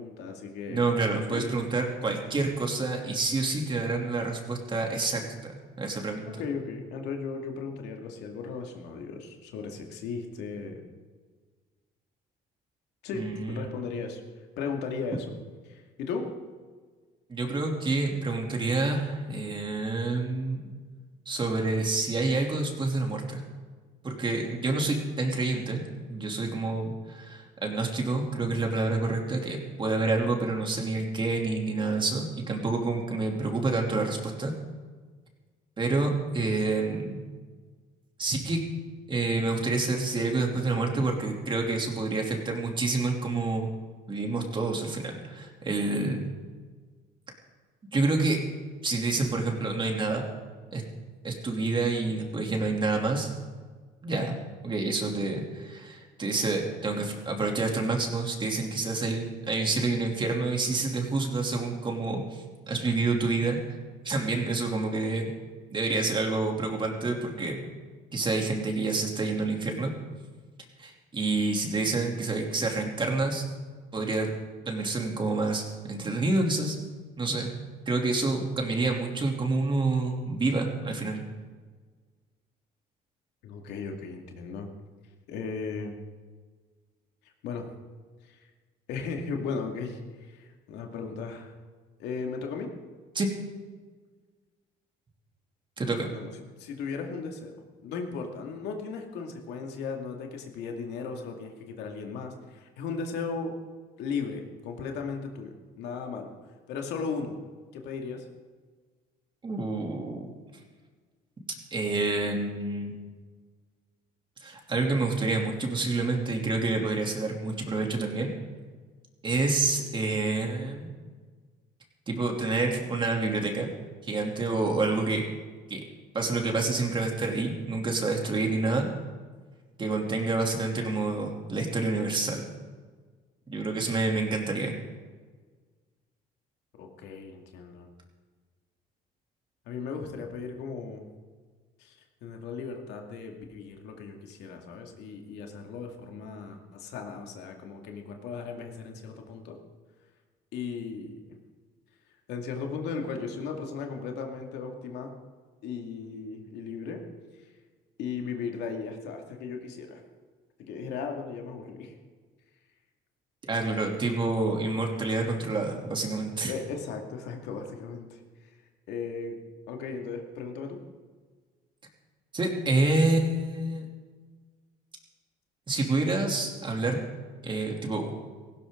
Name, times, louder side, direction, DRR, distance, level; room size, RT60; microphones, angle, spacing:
voice 1, 0.0-0.9 1.3-1.5 6.3-10.8 13.0-14.2 14.6-15.3 15.6-16.3 83.4-84.7 85.3-86.0 87.4-87.7 88.2-88.5 88.9-91.5 92.0-92.7 96.1-96.3 96.6-97.6 97.8-103.6 104.0-106.3 106.7-107.4 107.7-108.3 136.7-137.9 139.7-141.1 141.8-149.6 150.5-151.4 152.3-155.1 155.6-157.0 157.4-157.5 158.0-160.0 160.6-161.9 166.5-168.6 168.9-169.4 169.7-170.8, left 5 dB, 85° left, 3 dB, 2.3 m, -36 dB
voice 2, 0.7-5.2 5.8-6.3 13.1-13.6 17.3-20.6 21.2-23.4 24.0-25.8 26.1-34.5 35.8-37.2 38.2-38.6 39.1-43.7 44.1-46.3 47.9-48.4 48.8-50.2 50.7-50.8 51.2-53.3 54.0-54.4 54.6-63.8 64.0-65.3 65.7-67.6 68.1-69.9 70.8-73.4 73.9-74.3 74.7-76.8 77.2-77.5 77.9-81.2 93.1-93.3 95.8-96.1 109.4-110.3 111.7-113.0 114.4-118.3 119.2-120.9 122.1-123.7 124.0-125.4 125.7-125.8 126.1-128.9 129.8-132.5 133.5-134.7 163.5-166.5 172.3-173.9 175.7-177.0 177.4-178.1, right 3 dB, 30° right, 2 dB, 3.0 m, -28 dB
17.5 x 16.0 x 3.9 m, 1.5 s
cardioid pair, 110°, 17 cm